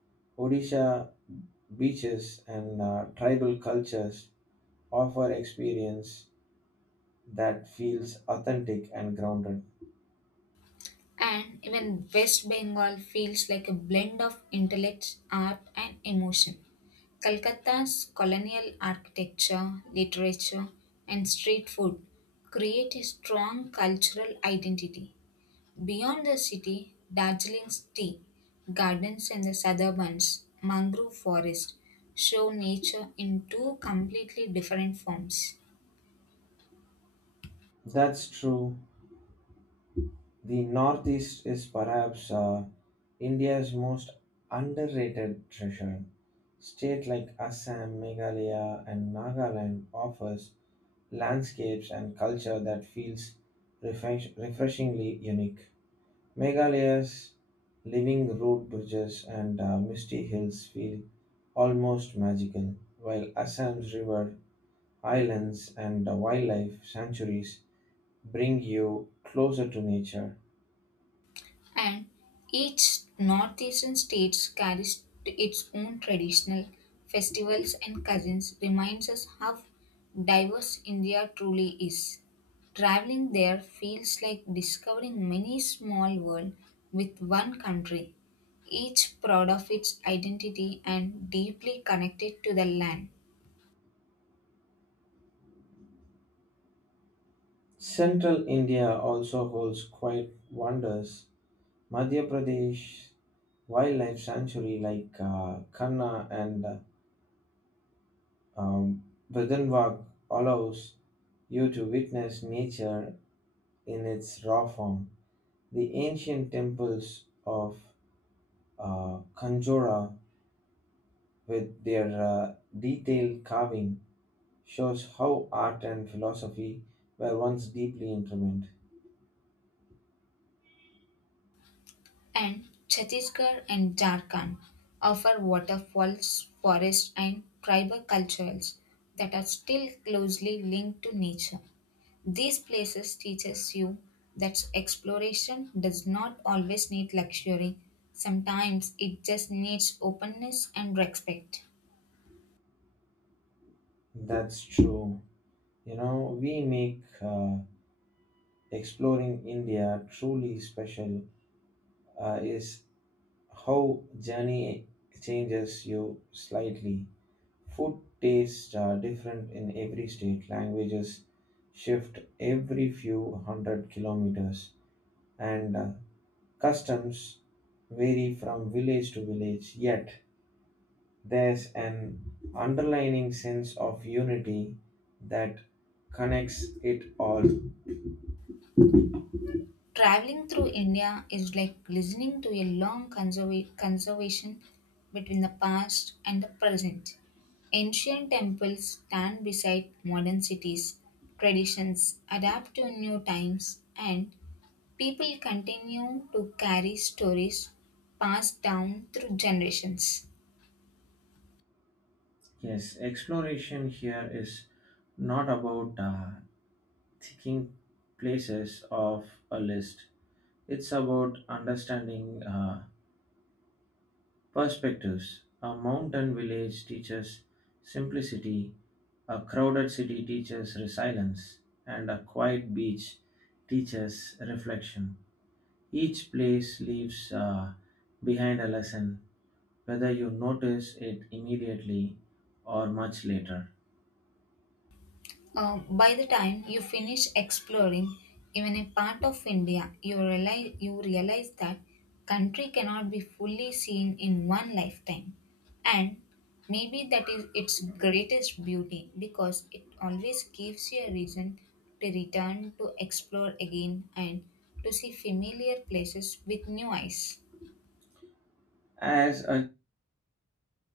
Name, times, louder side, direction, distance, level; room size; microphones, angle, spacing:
voice 1, 0.4-1.4 1.7-4.2 4.9-6.2 7.3-9.6 37.8-38.8 40.0-40.1 40.4-42.7 43.2-44.1 44.5-46.0 46.6-50.5 51.1-53.3 53.8-55.7 56.4-57.3 57.8-61.0 61.6-64.3 65.0-67.6 68.2-70.3 97.8-101.2 101.9-103.1 103.7-106.8 108.6-109.0 109.3-110.9 111.5-113.1 113.9-115.1 115.7-117.2 117.5-117.8 118.8-120.2 121.5-123.9 124.7-126.8 127.2-128.7 154.1-155.2 155.9-157.6 158.7-161.2 162.2-162.8 163.5-164.8 165.2-167.0 167.7-171.2 171.7-172.1 172.4-174.7 175.4-176.0 176.6-177.3 177.9-180.2 181.2-184.7 185.2-185.6 186.1-188.3 188.8-189.6 190.6-190.7 212.6-214.6 215.2-216.4 217.2-217.7 218.2-219.9 220.7-222.8 224.5-227.4 227.8-228.7 229.3-231.5 231.9-233.1 233.7-235.1 235.9-237.7 238.2-239.2 239.9-242.1 242.7-243.6 269.0-269.6, left 1 dB, 10° right, 2.1 m, -30 dB
voice 2, 11.2-16.6 17.2-20.7 21.1-22.0 22.5-25.1 25.8-28.2 28.7-31.7 32.2-35.5 71.7-72.1 72.5-75.0 75.2-76.7 77.1-79.6 80.1-82.2 82.7-86.5 86.9-88.1 88.7-93.1 132.3-134.6 135.0-138.7 139.2-141.6 142.2-144.0 144.4-147.8 148.2-151.6 189.9-194.6 195.1-197.1 197.7-200.9 201.4-204.3 205.0-207.7 208.2-210.2 245.5-248.2 248.5-251.8 252.3-255.3 255.8-256.1 256.7-261.6 262.0-264.4 264.8-267.3, left 4 dB, 75° left, 1.2 m, -30 dB
6.8 x 6.1 x 3.9 m
head